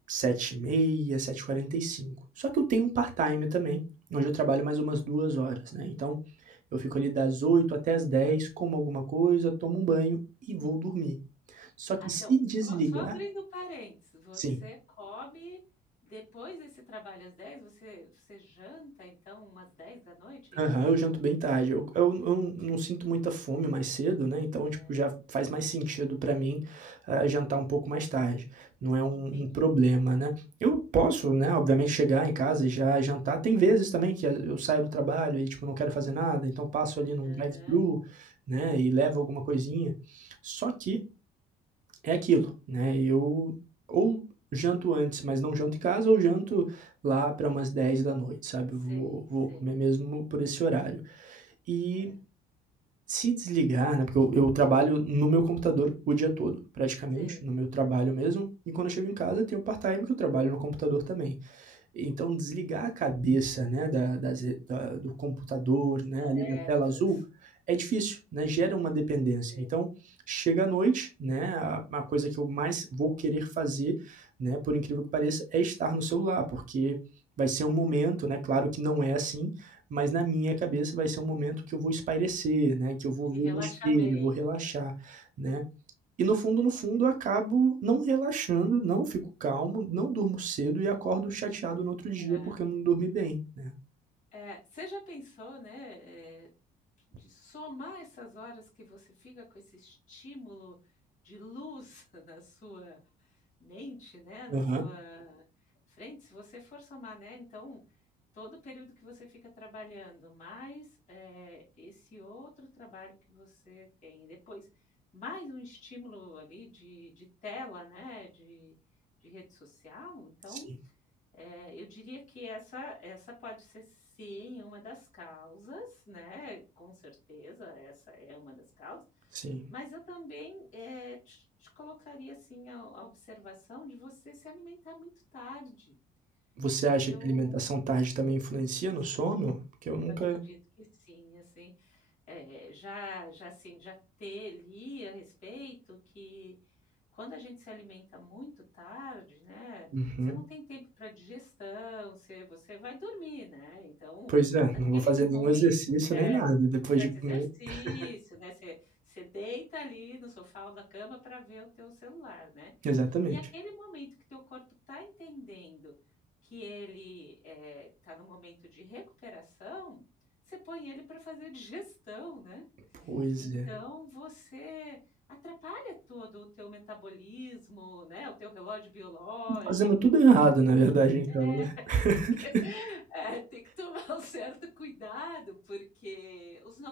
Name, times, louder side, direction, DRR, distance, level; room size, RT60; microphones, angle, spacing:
voice 1, 0.1-3.8 4.1-6.2 6.5-10.2 10.5-11.2 11.5-13.1 14.3-14.6 20.6-30.3 30.6-41.0 42.0-43.5 43.9-44.2 44.5-52.1 53.1-67.2 67.7-69.9 70.3-77.0 77.4-85.6 86.2-93.7 104.5-104.8 120.5-120.6 129.4-129.7 136.6-140.4 149.9-150.4 154.3-157.9 162.8-163.4 173.1-173.7 179.7-182.4, right 3 dB, 50° right, 6 dB, 0.9 m, -28 dB
voice 2, 12.0-12.3 12.6-15.6 16.0-20.7 24.7-25.0 29.1-29.5 37.2-37.8 48.7-49.2 49.5-49.7 51.9-52.2 57.1-57.4 66.2-67.2 69.5-69.7 83.3-84.7 92.2-92.6 94.3-96.5 97.2-100.8 101.2-103.0 103.6-105.4 105.9-107.8 108.3-114.7 115.1-118.7 119.2-120.7 121.3-126.9 127.3-136.0 137.1-137.6 139.2-139.5 139.9-146.5 147.1-149.9 150.2-154.3 154.9-155.7 156.1-156.5 157.0-162.7 163.3-165.9 166.4-170.0 170.5-172.7 173.0-175.0 175.4-179.9 181.3-181.7 182.4-186.9, left 2 dB, 45° left, -5 dB, 2.4 m, -45 dB
5.5 x 2.7 x 2.3 m, 0.30 s
cardioid pair, 110°, 17 cm